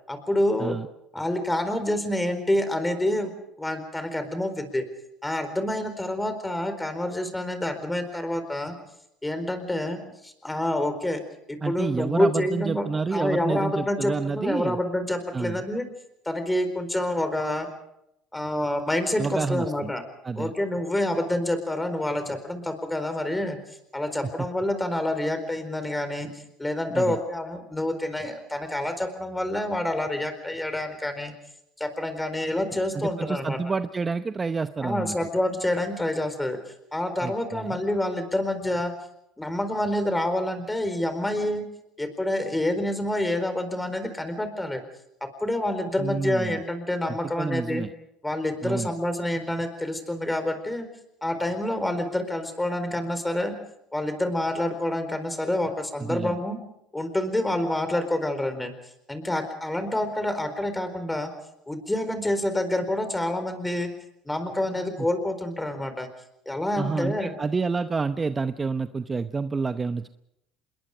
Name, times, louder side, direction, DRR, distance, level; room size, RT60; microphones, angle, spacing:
voice 1, 0.1-0.8 1.1-3.3 3.6-4.8 5.2-8.8 9.2-11.2 11.5-12.9 13.1-15.8 16.3-17.7 18.3-20.0 20.4-23.6 23.9-31.3 31.8-33.6 34.8-36.6 36.9-38.9 39.4-41.6 42.0-44.8 45.2-47.8 48.2-50.9 51.2-53.5 53.9-56.6 56.9-58.7 59.1-61.3 61.7-63.9 64.3-66.1 66.5-67.3, left 1 dB, 10° left, 9 dB, 4.3 m, -27 dB
voice 2, 11.6-14.8 15.3-15.6 19.2-19.9 20.2-20.5 24.4-24.5 26.9-27.2 32.9-35.2 37.2-37.8 46.0-46.6 47.1-47.9 48.6-48.9 56.0-56.4 65.0-65.1 66.8-70.1, right 4 dB, 25° right, 10 dB, 0.8 m, -29 dB
27.0 x 21.5 x 5.0 m, 0.81 s
supercardioid pair, 95°, 0 cm